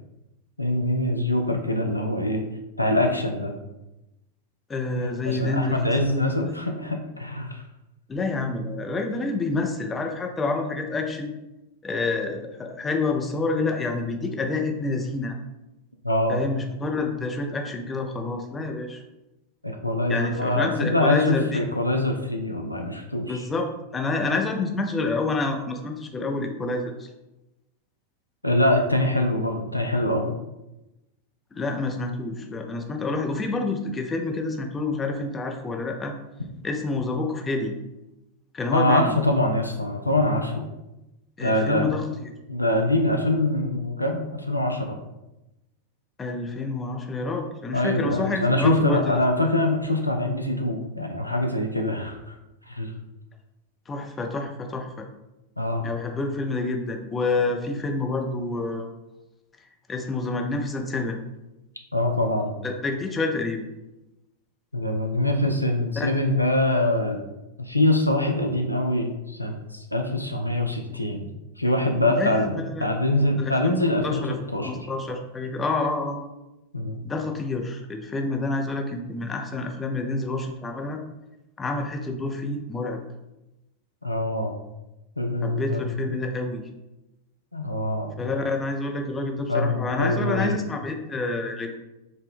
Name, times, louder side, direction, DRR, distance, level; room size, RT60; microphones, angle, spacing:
voice 1, 0.6-2.4 2.8-3.5 4.9-7.6 16.0-16.4 19.6-23.5 28.4-30.4 38.7-40.7 41.4-42.0 42.5-45.0 47.7-52.4 52.7-52.9 55.6-55.9 61.9-62.5 64.7-67.2 67.6-71.3 71.6-74.2 74.5-74.8 76.7-77.0 84.0-84.5 85.2-86.1 87.5-88.1 89.5-90.6, left 1 dB, 85° left, 3 dB, 0.4 m, -24 dB
voice 2, 4.7-6.5 8.1-11.3 11.8-15.4 16.3-19.0 20.1-21.6 23.3-27.1 31.5-36.1 36.6-37.8 38.5-39.2 41.4-42.3 46.2-49.2 53.9-55.1 55.8-58.9 59.9-61.2 62.6-63.6 66.0-66.1 72.1-72.9 73.4-73.7 74.0-74.3 74.6-76.2 77.0-81.0 81.6-83.0 85.4-86.7 88.2-91.8, left 3 dB, 15° left, 3 dB, 0.4 m, -28 dB
4.0 x 2.1 x 3.4 m, 0.96 s
figure-of-eight pair, 90°, 0 cm